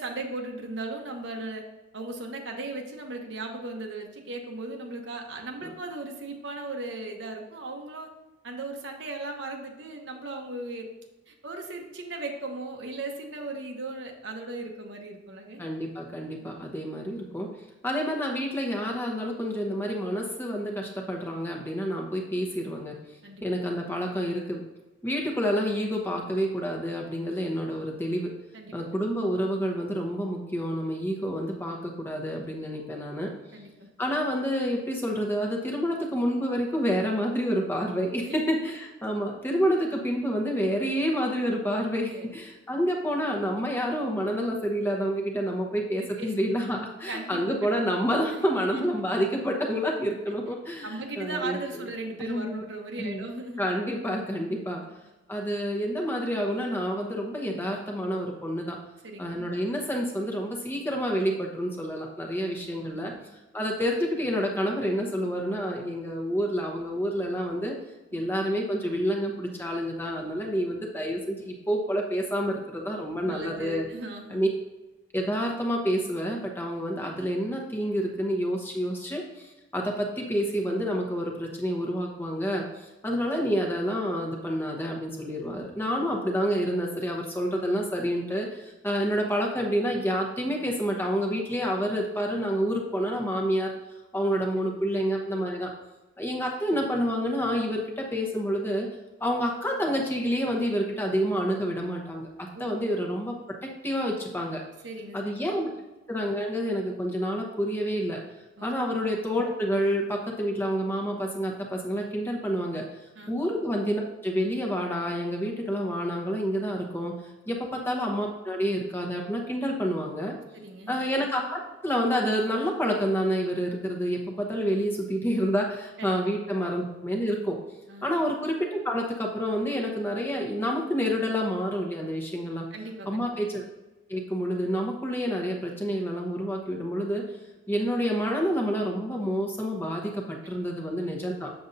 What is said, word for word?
சண்டை போட்டுட்டு இருந்தாலும் நம்ம அவங்க சொன்ன கதையை வச்சு நம்மளுக்கு ஞாபகம் வந்ததை வச்சு கேட்கும்போது நம்மளுக்கு அ- நம்மளுக்கும் அது ஒரு சிரிப்பான ஒரு இதா இருக்கும். அவங்களும் அந்த ஒரு சண்டையெல்லாம் மறந்துட்டு நம்மளும் அவங்க ஒரு சி சின்ன வெட்கமோ, இல்ல சின்ன ஒரு இதோ அதோட இருக்க மாரி இருக்கும்லங்க. கண்டிப்பா, கண்டிப்பா. அதே மாரி இருக்கும். அதே மாரி நான் வீட்ல யாரா இருந்தாலும் கொஞ்சம் இந்த மாரி மனசு வந்து கஷ்டப்படுறாங்க அப்டின்னா, நான் போய் பேசிருவேங்க. கண்டிப்பா, எனக்கு அந்த பழக்கம் இருக்கு. வீட்டுக்குள்ளலாம் ஈகோ பார்க்கவே கூடாது அப்டிங்கிறது என்னோட ஒரு தெளிவு. அ கண்டிப்பா, குடும்ப உறவுகள் வந்து ரொம்ப முக்கியம். நம்ம ஈகோ வந்து பார்க்கக்கூடாது அப்டின்னு நெனைப்பேன் நானு. கண்டிப்பா. ஆனா வந்து எப்படி சொல்றது? அது திருமணத்துக்கு முன்பு வரைக்கும் வேற மாதிரி ஒரு பார்வை. ஆமா. திருமணத்துக்கு பின்பு வந்து வேறயே மாதிரி ஒரு பார்வை. ஓ! அங்க போனா நம்ம யாரும் மனநலம் சரியில்லாதவங்க கிட்ட நம்ம போய் பேச பேச தேவையில்ல. அங்க கண்டிப்பா, போனா கண்டிப்பா. நம்ம தான் மனநலம் பாதிக்கப்பட்டவங்களா இருக்கணும். நம்ம கிட்ட தான் ஆறுதல் சொல்ல ரெண்டு பேரும் வரணுன்ற மாரி ம். ஆயிடும். கண்டிப்பா, கண்டிப்பா. அது எந்த மாதிரி ஆகும்னா, நான் வந்து ரொம்ப எதார்த்தமான ஒரு பொண்ணு தான். அ சரிங்க. என்னோட இன்னசென்ஸ் வந்து ரொம்ப சீக்கிரமா வெளிப்பட்டுரும்னு சொல்லலாம், நெறைய விஷயங்கள்ல. அத தெரிஞ்சுக்கிட்டு என்னோட கணவர் என்ன சொல்லுவாருன்னா, எங்க ஊர்ல அவங்க ஊர்லலாம் வந்து எல்லாருமே கொஞ்சம் வில்லங்க பிடிச்ச ஆளுங்க தான். அதனால நீ வந்து தயவு செஞ்சு இப்போ போல பேசாம இருக்கிறது தான் ரொம்ப நல்லது. நல்லது. ஆ. நீ எதார்த்தமா பேசுவ. பட் அவங்க வந்து அதுல என்ன தீங்கு இருக்குன்னு யோசிச்சு, யோசிச்சு அத பத்தி பேசி வந்து நமக்கு ஒரு பிரச்சனைய உருவாக்குவாங்க. அதனால நீ அதெல்லாம் இது பண்ணாத அப்படின்னு சொல்லிருவாரு. நானும் அப்படிதாங்க இருந்தேன். சரி அவர் சொல்றதெல்லாம் சரின்ட்டு. அ என்னோட பழக்கம் எப்படின்னா, யார்ட்டயுமே பேச மாட்டேன். அவங்க வீட்லயே அவர் இருப்பாரு. நாங்க ஊருக்கு போனா நான் மாமியார், அவங்களோட மூணு பிள்ளைங்க இந்த மாரி தான். எங்க அத்தை என்ன பண்ணுவாங்கன்னா, இவர்கிட்ட பேசும்பொழுது, அவங்க அக்கா தங்கச்சிகளையே வந்து இவர்கிட்ட அதிகமா அணுக விட மாட்டாங்க. அத்தை வந்து இவர ரொம்ப புரொடெக்டிவா வச்சுப்பாங்க. சரிங்க, அது சரிங்க. ஏன் அப்படி வச்சுக்கிறாங்கங்கிறது எனக்கு கொஞ்ச நாளா புரியவே இல்ல. ஓ! ஆனா அவருடைய தோழர்கள், பக்கத்து வீட்ல அவங்க மாமா பசங்க, அத்தை பசங்கலாம் கிண்டல் பண்ணுவாங்க. ஆ. "ஊருக்கு வந்தீன்னா கொஞ்சம் வெளிய வாடா, எங்க வீட்டுக்கெல்லாம் வா, நாங்கலாம் இங்க தான் இருக்கோம். எப்ப பார்த்தாலும் அம்மா பின்னாடியே இருக்காத" அப்படிலாம் கிண்டல் பண்ணுவாங்க. சரிங்க. அ எனக்கு ஆரம்பத்துல வந்து அது நல்ல பழக்கம் தானே இவரு இருக்கிறது. எப்ப பார்த்தாலும் வெளிய சுத்திட்டே இருந்தா, அ கண்டிப்பா. வீட்ட மறந்துருமேன்னு இருக்கும். ஆ. ஆனா ஒரு குறிப்பிட்ட காலத்துக்கு அப்புறம் வந்து எனக்கு நெறைய நமக்கு நெருடலா மாறும் இல்லையா அந்த விஷயங்கள்லாம். கண்டிப்பா, அம்மா கண்டிப்பா. பேச்ச கேட்கும் பொழுது, நமக்குள்ளேயே நெறைய பிரச்சனைகள் எல்லாம் உருவாக்கி விடும் பொழுது, என்னுடைய மனநலமெல்லாம் ரொம்ப மோசமா பாதிக்கப்பட்டிருந்தது வந்து நிஜம்தான்.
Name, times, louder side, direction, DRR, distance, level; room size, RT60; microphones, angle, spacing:
voice 1, 0.0-1.6 1.9-8.1 8.4-10.9 11.3-15.6 16.4-16.7 23.2-23.4 28.5-28.9 33.5-33.9 38.2-38.4 42.1-42.3 46.0-46.3 47.1-47.8 48.4-48.8 50.8-53.6 54.5-54.9 59.0-59.5 62.4-63.2 68.1-68.4 73.2-74.5 94.3-94.4 94.7-94.8 102.5-102.7 104.8-105.2 105.5-105.6 108.6-108.7 113.1-113.4 117.5-117.6 120.4-121.0 126.0-126.1 127.9-128.1 132.7-133.3 140.4-140.6, right 2 dB, 75° right, 3 dB, 0.9 m, -37 dB
voice 2, 15.6-17.5 17.8-23.0 23.4-24.6 25.0-28.3 28.7-33.3 34.0-51.9 52.2-52.6 53.0-53.2 53.6-54.8 55.3-58.8 59.2-63.1 63.5-67.8 68.1-73.8 74.3-74.5 75.1-93.7 94.1-95.7 96.2-98.9 99.2-103.3 103.6-104.6 105.1-105.7 106.1-108.2 108.6-112.9 113.3-117.2 117.5-120.4 120.9-127.6 128.0-132.7 133.1-133.6 134.1-137.2 137.7-141.5, equal, 10° left, 0 dB, 0.9 m, -28 dB
7.0 x 6.8 x 2.7 m, 1.1 s
head